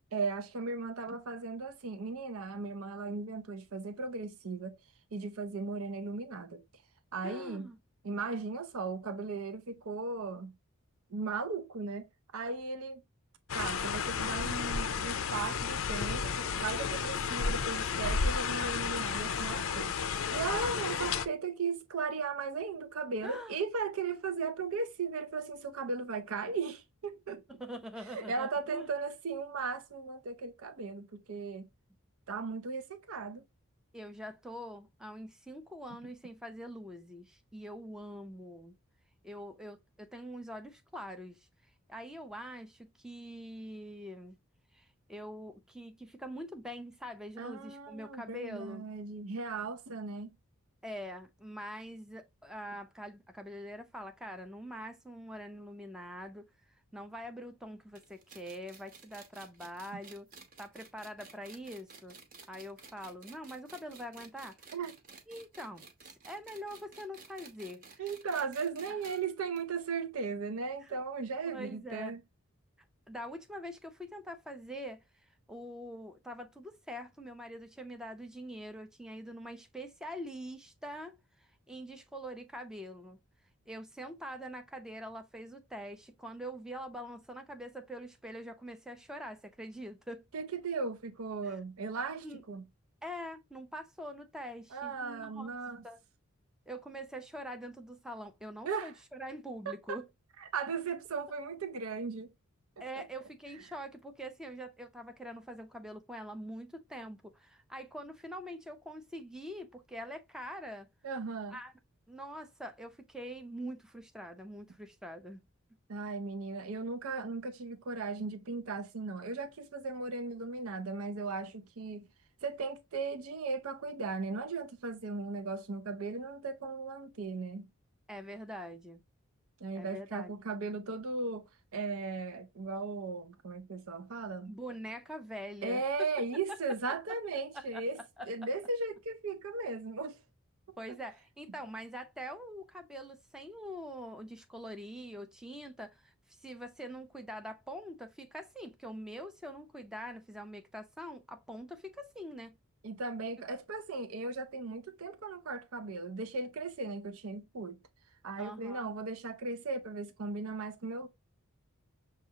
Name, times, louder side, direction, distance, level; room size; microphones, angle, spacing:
voice 1, 0.1-4.8 5.1-6.6 7.1-7.7 8.0-10.5 11.1-12.1 12.3-13.0 13.5-20.0 20.3-27.4 28.1-31.7 32.3-33.4 47.4-50.3 64.7-64.9 68.0-72.2 90.3-92.6 94.7-95.8 98.6-98.9 99.7-100.0 100.4-102.3 111.0-111.6 115.9-122.0 122.4-127.7 129.6-134.5 135.6-138.0 138.3-140.2 152.8-157.8 158.2-161.1, right 4 dB, 75° right, 0.6 m, -37 dB
voice 2, 7.2-7.8 23.2-23.6 27.6-28.9 33.9-38.8 39.2-44.4 44.7-48.8 50.8-60.3 60.6-62.2 62.5-64.6 65.3-68.0 68.9-69.3 70.8-71.0 71.5-72.1 73.1-83.2 83.7-90.2 91.4-91.6 92.2-92.4 93.0-95.5 95.8-96.0 96.7-100.0 102.8-110.9 111.5-111.7 112.1-115.4 128.1-129.0 129.7-130.3 134.5-136.1 136.5-136.6 137.5-137.8 138.2-138.5 140.8-152.6 158.4-158.9, equal, 5° right, 0.5 m, -44 dB
sound 1, 13.5-21.3, left 5 dB, 65° left, 0.5 m, -32 dB
sound 2, 58.0-69.2 69.6-69.7 69.9-70.0 70.9-71.0, right 4 dB, 40° right, 0.9 m, -54 dB
6.6 x 2.4 x 2.8 m
head